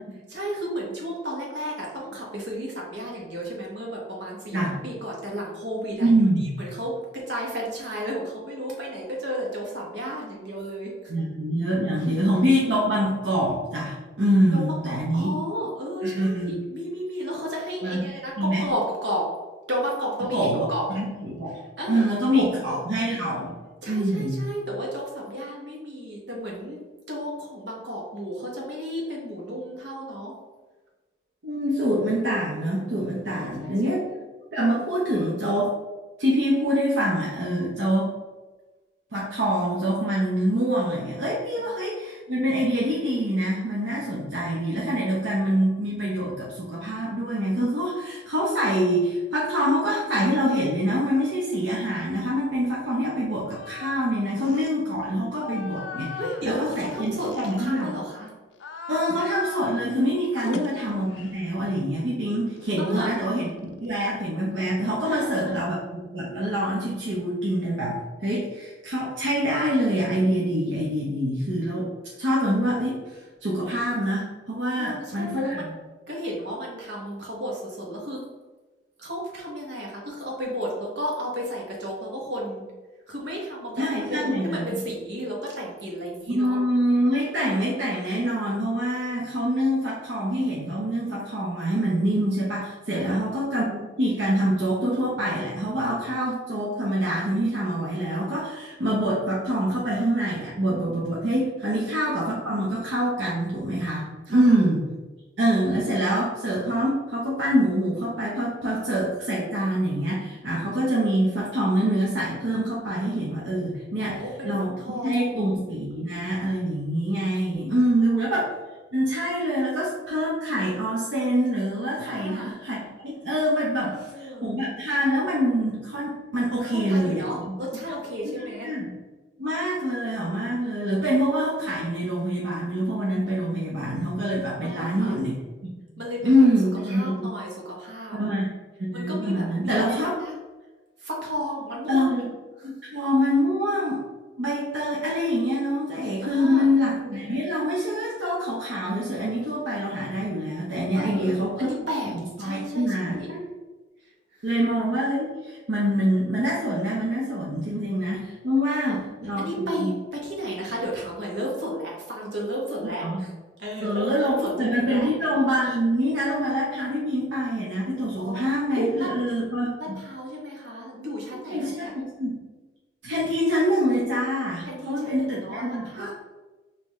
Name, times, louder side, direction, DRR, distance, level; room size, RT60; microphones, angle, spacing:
voice 1, 0.3-6.1 6.6-6.9 7.3-11.1 14.5-16.4 16.7-19.3 19.7-20.9 21.8-22.0 22.3-22.8 23.8-26.8 27.1-30.3 33.3-34.1 41.6-41.7 56.2-58.3 60.4-60.6 62.8-63.1 65.0-65.6 74.8-75.7 76.1-78.2 79.0-82.6 83.1-86.6 92.9-93.2 101.6-101.8 104.3-104.6 114.0-115.5 117.7-118.2 122.1-122.5 123.8-124.4 126.5-128.7 134.6-135.2 136.0-136.4 136.9-138.2 138.9-140.3 141.0-142.0 142.6-142.7 146.2-146.7 151.0-151.3 151.6-152.1 152.4-153.3 154.4-154.5 158.7-159.0 159.4-163.3 163.6-165.1 168.2-169.1 169.8-171.9 174.6-176.1, equal, 70° right, -2 dB, 1.3 m, -33 dB
voice 2, 6.0-6.5 11.1-15.3 16.0-16.5 17.8-18.1 18.4-18.6 20.3-21.5 21.9-23.5 23.9-24.4 31.4-34.0 34.5-35.7 36.2-38.1 39.1-57.9 58.9-71.9 72.2-75.6 83.8-84.8 86.3-104.8 105.4-114.7 115.0-118.4 118.9-127.2 128.4-128.9 129.4-135.3 136.2-137.3 138.1-138.5 138.9-140.1 141.9-142.3 142.6-144.0 144.4-151.7 152.1-153.5 154.4-159.9 163.0-163.2 163.8-169.9 171.5-171.9 172.2-172.4 173.0-176.1, equal, 90° right, -5 dB, 0.8 m, -25 dB
sound 1, 53.5-54.1 54.4-54.7 55.3-58.1 58.5-59.9 60.4-61.5 62.6-64.4, left 5 dB, 85° left, 0.4 m, -40 dB
5.6 x 2.9 x 3.1 m, 1.2 s
head